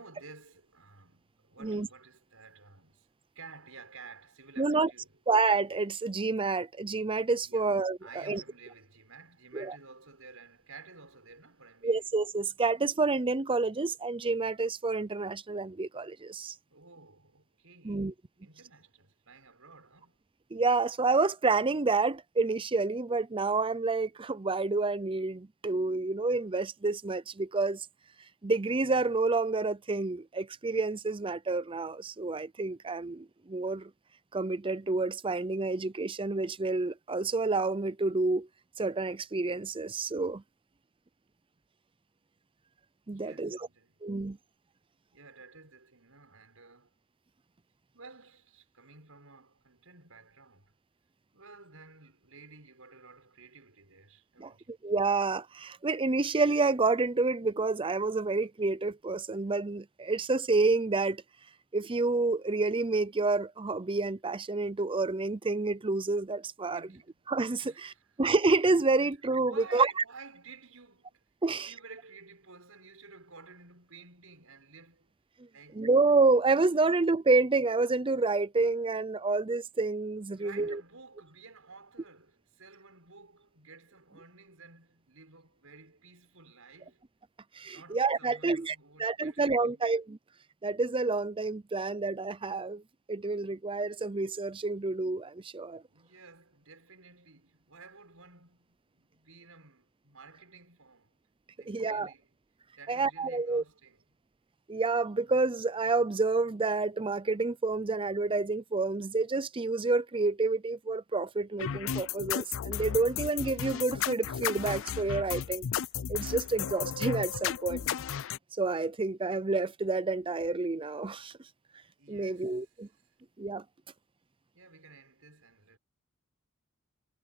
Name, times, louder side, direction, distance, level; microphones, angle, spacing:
voice 1, 0.0-3.1 3.3-5.2 7.4-7.7 8.0-12.1 16.7-18.1 18.4-20.3 43.1-44.2 45.1-46.9 47.9-50.7 51.3-54.7 66.7-67.2 67.6-68.0 69.4-75.1 75.4-75.9 80.3-87.1 87.6-89.8 95.8-101.2 101.6-102.3 102.7-104.0 122.0-122.6 124.5-125.8, right 4 dB, 85° right, 6.3 m, -53 dB
voice 2, 4.6-4.9 5.3-8.0 8.2-8.4 9.5-9.8 11.8-16.5 17.8-18.1 20.5-27.9 28.4-33.9 34.3-38.5 38.8-40.4 43.1-43.7 44.0-44.4 54.4-54.5 54.8-61.2 61.7-66.9 67.3-67.9 68.2-69.9 71.4-71.7 75.7-80.8 87.5-90.2 90.6-92.8 93.1-95.8 101.7-102.1 102.9-103.6 104.7-115.7 116.1-117.9 118.6-121.3 122.1-122.9 123.4-123.6, right 3 dB, 25° right, 0.6 m, -29 dB
sound 1, 111.6-118.4, left 8 dB, 65° left, 0.4 m, -34 dB
head